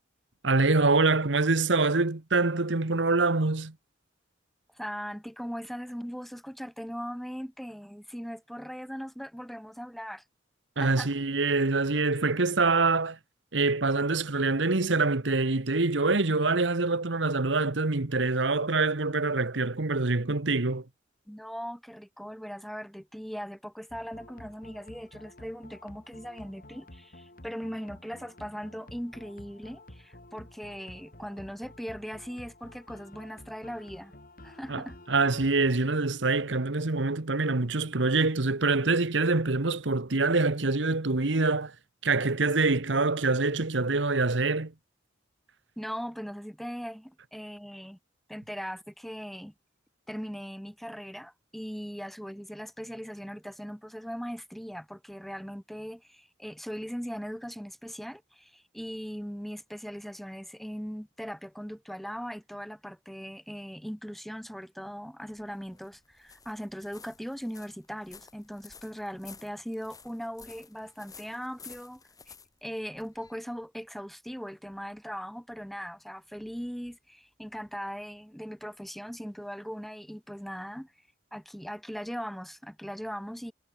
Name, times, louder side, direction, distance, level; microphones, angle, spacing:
voice 1, 0.4-3.7 10.8-13.2 13.5-20.8 34.7-41.7 42.0-44.7, right 3 dB, 75° right, 1.3 m, -25 dB
voice 2, 4.7-10.2 10.8-11.1 21.3-34.1 34.4-35.0 45.8-48.0 48.3-49.5 50.1-72.0 72.3-72.4 72.6-80.9 81.3-83.5, equal, ahead, 5.4 m, -39 dB
sound 1, 23.9-35.8, left 1 dB, 50° left, 5.6 m, -51 dB
sound 2, 65.2-73.4, left 5 dB, 20° left, 6.3 m, -53 dB
head